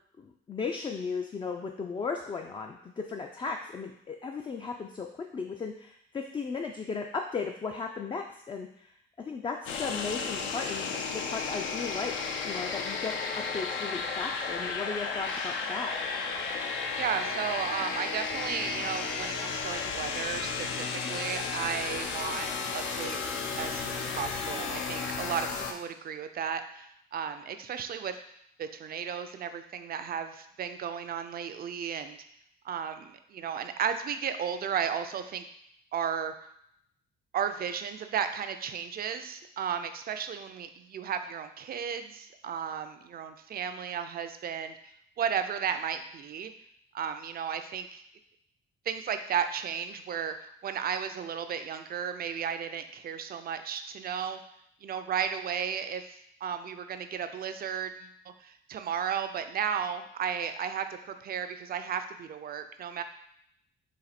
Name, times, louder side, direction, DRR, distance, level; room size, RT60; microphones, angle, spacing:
voice 1, 0.2-8.9 9.2-12.1 12.4-13.1 13.5-16.0, left 4 dB, 25° left, 3 dB, 0.3 m, -36 dB
sound 1, 9.7-25.7, left 4 dB, 80° left, 0.5 m, -33 dB
voice 2, 16.9-28.2 28.6-32.2 32.6-35.4 35.9-36.3 37.3-44.7 45.2-46.5 46.9-48.0 48.9-50.4 50.6-54.4 54.8-58.1 58.4-63.0, right 8 dB, 50° right, 9 dB, 0.4 m, -34 dB
4.1 x 2.5 x 4.1 m, 0.73 s
cardioid pair, 90°, 20 cm